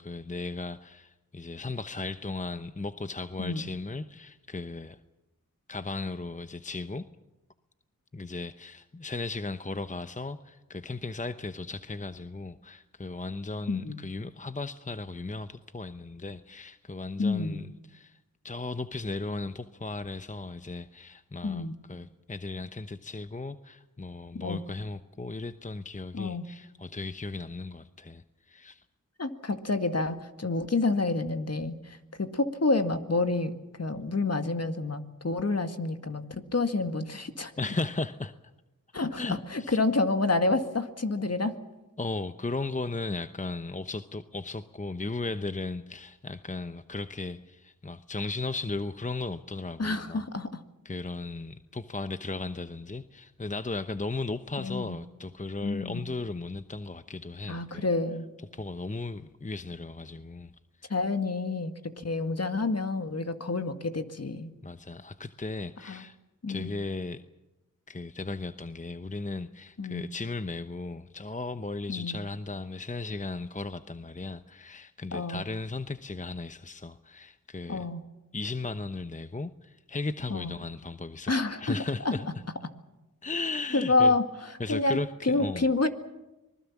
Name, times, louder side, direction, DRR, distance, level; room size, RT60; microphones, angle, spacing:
voice 1, 0.0-5.0 5.7-7.1 8.1-18.2 18.4-28.8 37.6-38.3 39.2-39.8 42.0-50.2 50.8-57.8 58.5-60.5 60.8-60.9 64.6-66.2 66.5-67.2 67.9-77.9 78.3-82.3 83.2-84.1 84.6-85.7, left 3 dB, 20° left, 11 dB, 0.9 m, -36 dB
voice 2, 13.7-14.0 17.2-17.6 21.4-21.7 24.4-24.6 26.1-26.4 29.2-37.5 38.9-41.5 49.8-50.6 54.6-55.0 55.6-56.0 57.5-58.3 60.9-64.5 65.9-66.0 66.4-66.7 69.8-70.0 71.9-72.1 75.1-75.4 77.7-78.0 80.3-80.5 81.3-81.8 82.1-82.2 83.7-84.3 84.7-85.9, left 3 dB, 45° left, 8 dB, 2.0 m, -28 dB
25.0 x 20.0 x 7.3 m, 1.0 s
cardioid pair, 50°, 35 cm